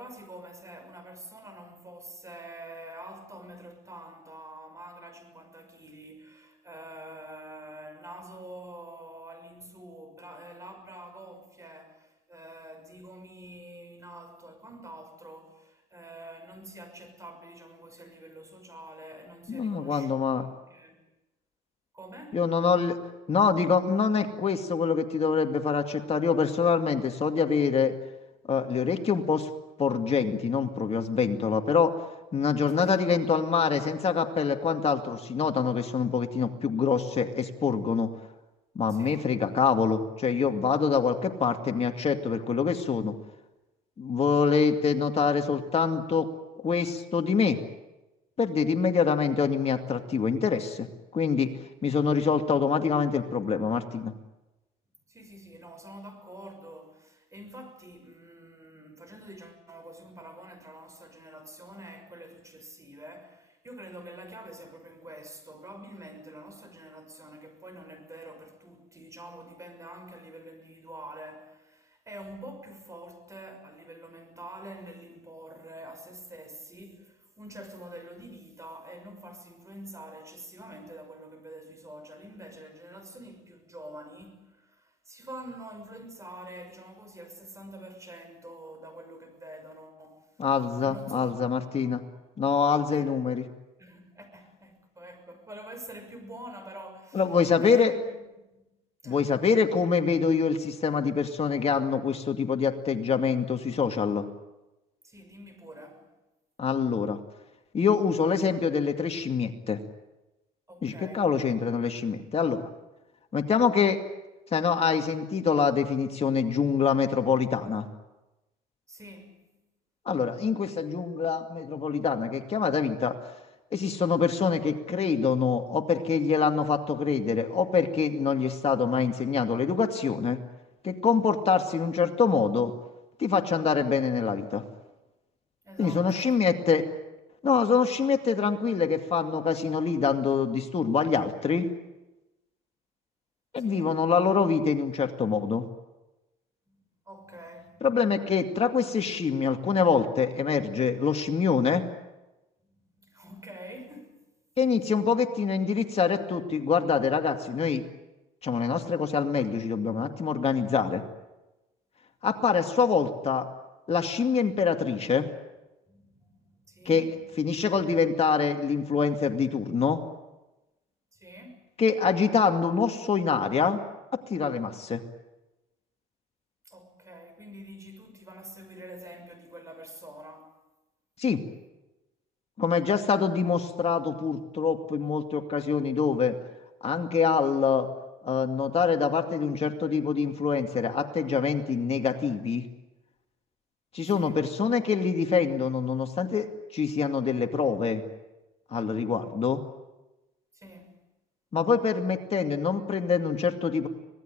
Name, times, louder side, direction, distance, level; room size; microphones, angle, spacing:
voice 1, 0.0-21.0 21.9-22.5 32.8-33.1 38.9-39.3 55.1-90.5 90.8-91.4 91.6-92.2 92.9-93.2 93.8-98.6 99.0-99.3 105.0-106.1 110.7-111.3 118.9-119.6 135.6-136.4 143.6-144.0 146.7-146.8 147.1-148.0 152.6-154.2 165.9-167.3 167.7-167.9 171.1-171.7 176.6-180.6 194.0-194.4 200.5-201.0, right 1 dB, 20° right, 6.3 m, -46 dB
voice 2, 19.5-20.4 22.3-23.0 23.3-27.9 28.5-29.5 29.8-31.9 32.3-38.1 38.8-43.1 44.0-46.3 46.6-47.6 48.4-50.9 51.1-51.5 51.8-54.1 90.4-92.0 92.4-93.4 97.1-97.9 99.1-104.3 106.6-107.2 107.7-109.8 110.8-112.7 113.3-114.0 114.5-117.9 120.1-123.1 123.7-130.4 130.8-132.7 133.2-134.6 135.8-136.8 137.4-141.7 143.5-145.6 147.8-151.8 154.6-157.8 158.4-161.0 162.2-163.5 163.9-165.3 166.9-167.0 167.4-170.0 171.8-173.8 174.3-175.0 181.2-181.4 182.6-186.4 186.8-187.9 188.2-192.6 193.9-196.5 196.7-198.0 198.7-199.6 201.5-203.9, left 6 dB, 35° left, 2.4 m, -25 dB
25.5 x 19.5 x 9.2 m
cardioid pair, 110°, 17 cm